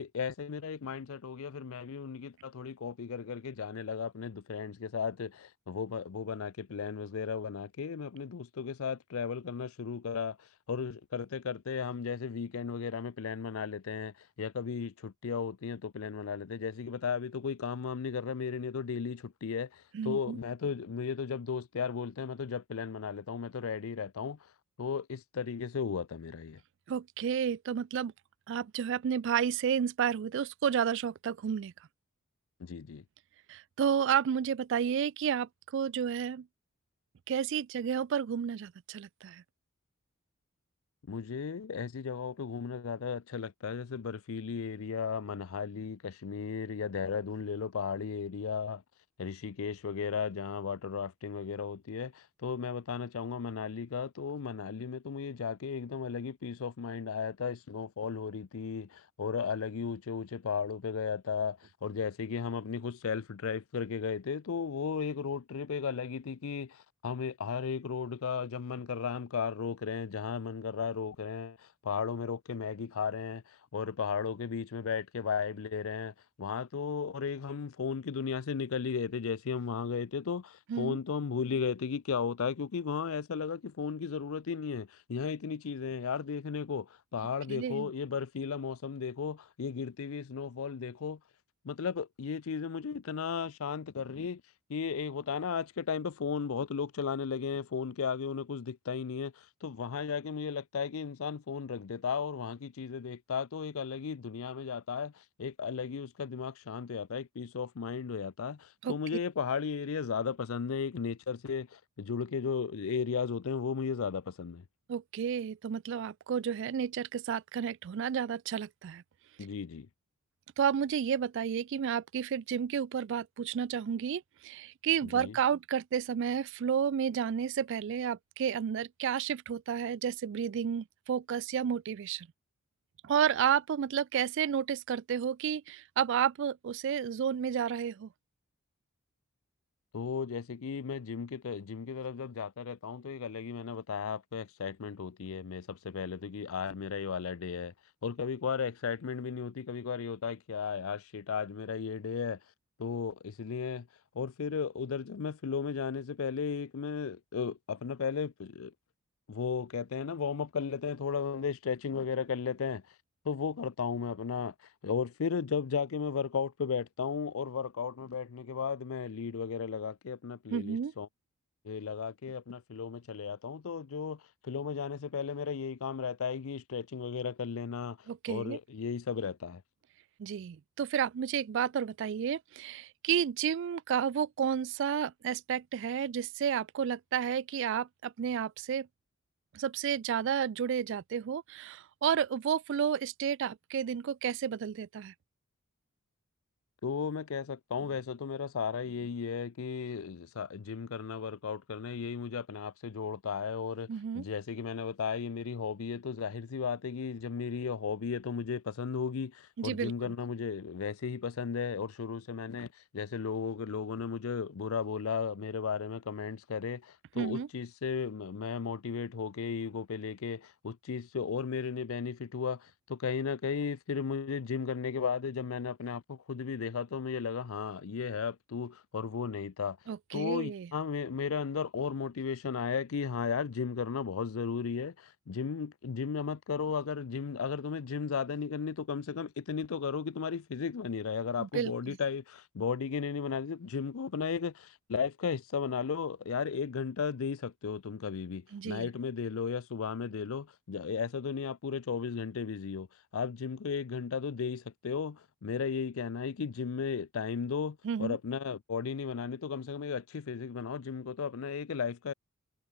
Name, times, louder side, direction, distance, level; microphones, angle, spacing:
voice 1, 0.0-24.5 24.8-26.6 32.6-33.0 41.1-48.8 49.2-91.2 91.6-94.4 94.7-114.6 119.4-119.9 125.0-125.3 139.9-147.7 148.0-152.4 152.8-153.9 154.2-158.7 159.3-162.9 163.3-171.1 171.6-179.6 196.8-203.9 204.1-229.8 230.1-252.9 253.1-262.1, left 6 dB, 70° left, 0.5 m, -35 dB
voice 2, 19.9-20.4 26.9-28.1 28.5-31.7 33.5-36.5 37.3-39.4 80.7-81.0 87.5-87.9 108.8-109.0 114.9-119.0 120.6-132.3 133.0-138.1 170.5-170.9 178.1-178.6 180.2-188.9 189.5-195.1 203.9-204.2 209.6-210.1 217.2-217.5 229.9-230.7 241.4-242.0 248.5-248.9 257.8-258.2, right 8 dB, 55° right, 0.3 m, -31 dB
head